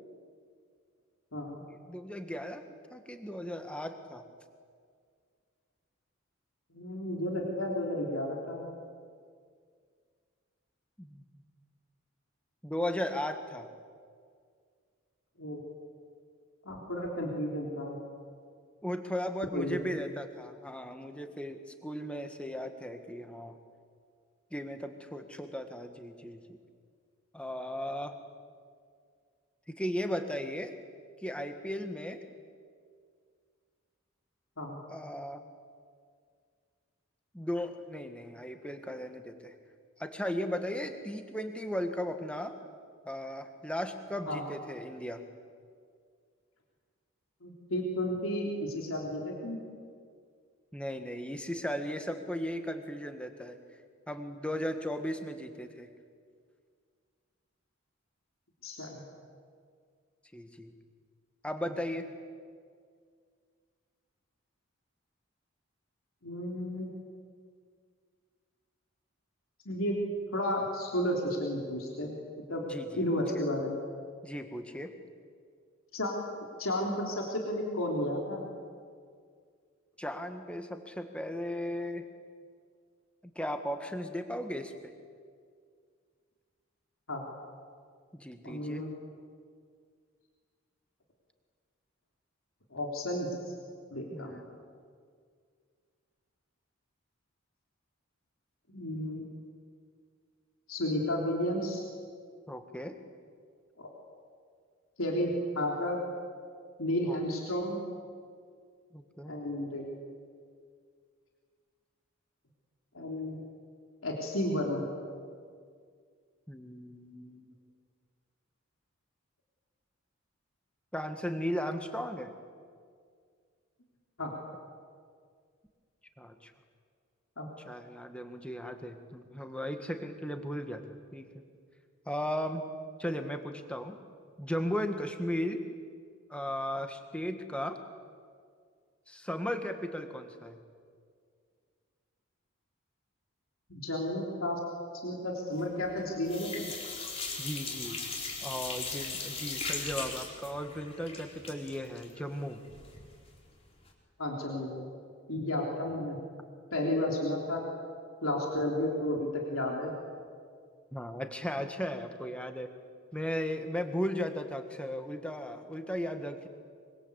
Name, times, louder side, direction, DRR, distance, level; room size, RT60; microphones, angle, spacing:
voice 1, 1.6-4.2 11.0-11.4 12.6-13.7 18.8-23.6 24.5-26.6 27.3-28.2 29.8-30.7 31.2-32.2 34.9-35.4 37.3-39.5 40.0-42.6 43.1-45.2 50.7-53.6 54.1-55.9 60.3-60.7 61.4-62.1 72.7-73.1 73.3-73.4 74.2-74.9 80.0-82.1 83.4-84.9 88.1-88.9 94.1-94.5 102.5-103.0 107.0-107.2 108.9-109.4 116.5-117.6 120.9-122.3 126.2-126.5 127.7-130.8 131.1-131.3 132.1-132.6 133.0-134.0 134.4-135.6 136.3-137.8 139.1-140.6 147.4-148.0 148.4-152.6 160.9-162.7 163.1-166.5, equal, 5° left, 6 dB, 1.7 m, -36 dB
voice 2, 6.7-8.7 15.4-15.6 16.7-18.0 19.5-19.9 34.6-34.8 44.3-44.4 47.4-49.6 58.6-59.0 66.2-66.9 69.7-70.0 70.3-72.1 72.5-72.6 73.0-73.8 75.9-76.1 76.6-78.4 87.1-87.3 88.4-88.9 92.7-93.5 93.9-94.4 98.7-99.2 100.7-101.8 103.8-103.9 105.0-106.0 106.8-107.8 109.3-109.8 112.9-113.4 114.0-114.8 124.2-124.3 127.4-127.5 143.7-144.6 145.0-146.7 154.2-154.9 155.3-156.2 156.7-157.6 158.2-160.0, left 1 dB, 90° left, 0 dB, 3.5 m, -32 dB
sound 1, 145.6-146.0 146.3-153.1 153.5-153.6 153.9-154.0, left 4 dB, 30° left, 4.1 m, -38 dB
25.0 x 24.5 x 8.3 m, 2.1 s
head